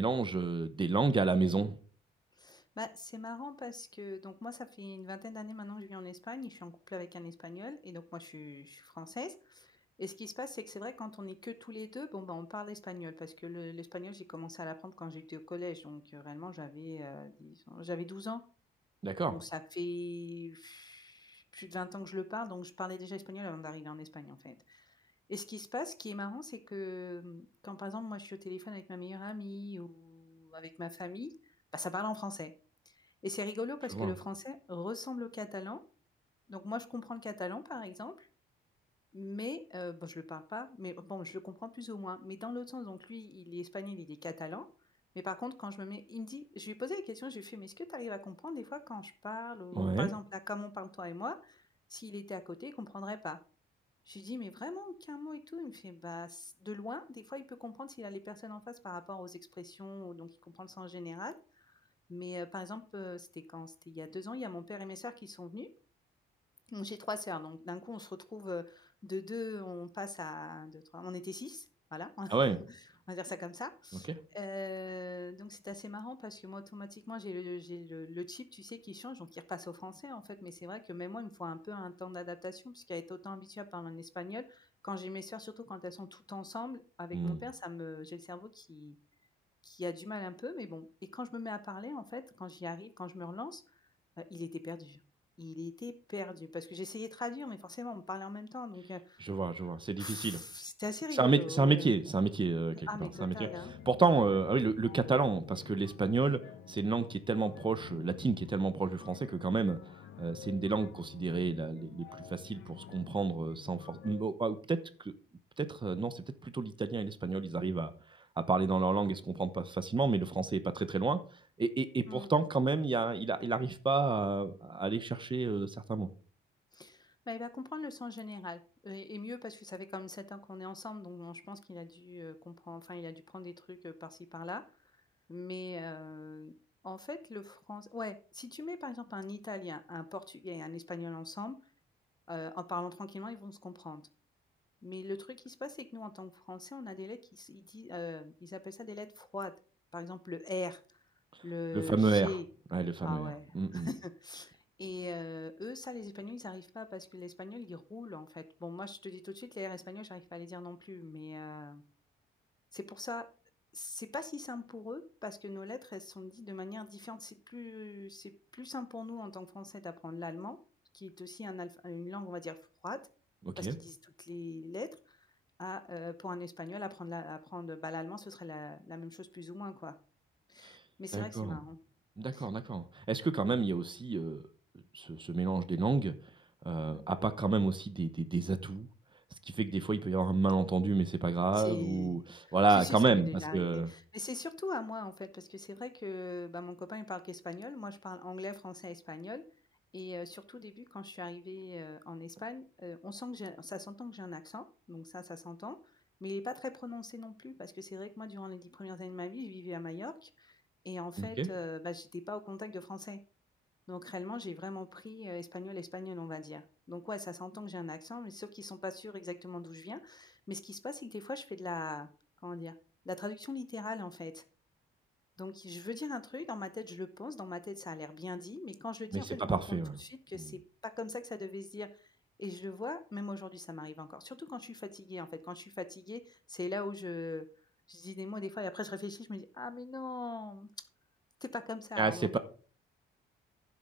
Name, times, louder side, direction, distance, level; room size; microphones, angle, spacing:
voice 1, 0.0-1.8 19.0-19.4 34.0-34.1 49.7-50.1 72.3-72.6 87.1-87.4 99.2-100.4 101.1-103.5 103.9-106.4 106.7-109.8 110.2-115.1 115.6-117.9 118.4-121.2 121.6-126.1 151.7-152.3 152.7-153.9 173.5-173.8 180.6-180.7 181.1-181.6 182.2-184.4 184.9-186.1 186.6-188.9 189.5-192.2 192.5-193.9 211.2-211.5 229.1-229.2 229.5-230.0 230.3-230.5 242.0-242.4, right 3 dB, 25° right, 1.0 m, -31 dB
voice 2, 2.4-18.5 19.3-25.0 25.3-32.5 32.9-35.8 36.5-38.3 39.1-44.7 45.2-51.6 51.9-53.4 54.1-61.8 62.1-65.7 66.7-72.4 72.7-72.8 73.1-89.0 89.6-90.9 91.1-93.6 94.2-95.0 95.4-99.3 100.0-101.9 102.9-103.7 122.1-122.3 126.7-134.6 135.3-136.5 136.8-141.6 142.3-144.0 144.8-149.5 149.9-150.8 151.4-152.5 153.0-161.8 162.7-163.3 163.7-170.6 170.9-172.6 172.8-173.0 173.6-175.3 175.6-180.0 180.5-181.8 182.3-182.5 183.4-183.6 186.9-187.1 191.5-199.4 199.9-213.2 213.9-222.1 222.4-222.8 223.0-224.4 225.4-232.1 232.4-237.5 237.9-240.7 241.4-242.4, left 3 dB, 20° left, 0.8 m, -42 dB
sound 1, 103.1-114.2, left 10 dB, 70° left, 1.0 m, -50 dB
10.5 x 7.1 x 3.9 m
cardioid pair, 90°, 20 cm